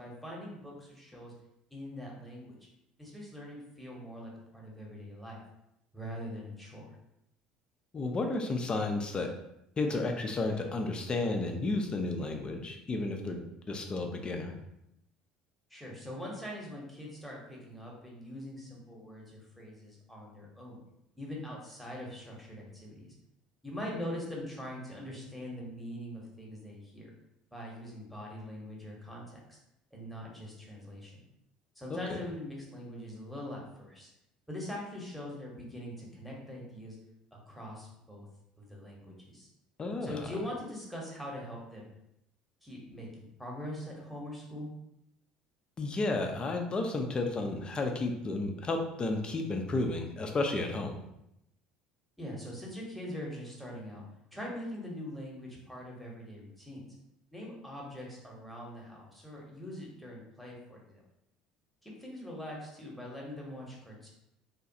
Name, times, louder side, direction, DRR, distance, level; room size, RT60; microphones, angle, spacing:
voice 1, 0.0-1.3 1.7-2.6 3.0-5.4 5.9-6.9 15.7-20.8 21.2-23.1 23.6-27.1 27.5-29.6 29.9-31.2 31.7-34.1 34.5-37.0 37.5-38.2 38.6-39.5 40.0-41.9 42.6-44.7 52.2-54.0 54.3-56.9 57.3-61.0 61.8-64.1, left 1 dB, ahead, -3 dB, 0.9 m, -42 dB
voice 2, 7.9-9.3 9.8-14.5 31.9-32.2 39.8-40.3 45.8-51.0, left 2 dB, 25° left, 4 dB, 0.4 m, -32 dB
2.8 x 2.3 x 2.7 m, 0.81 s
figure-of-eight pair, 60°, 4 cm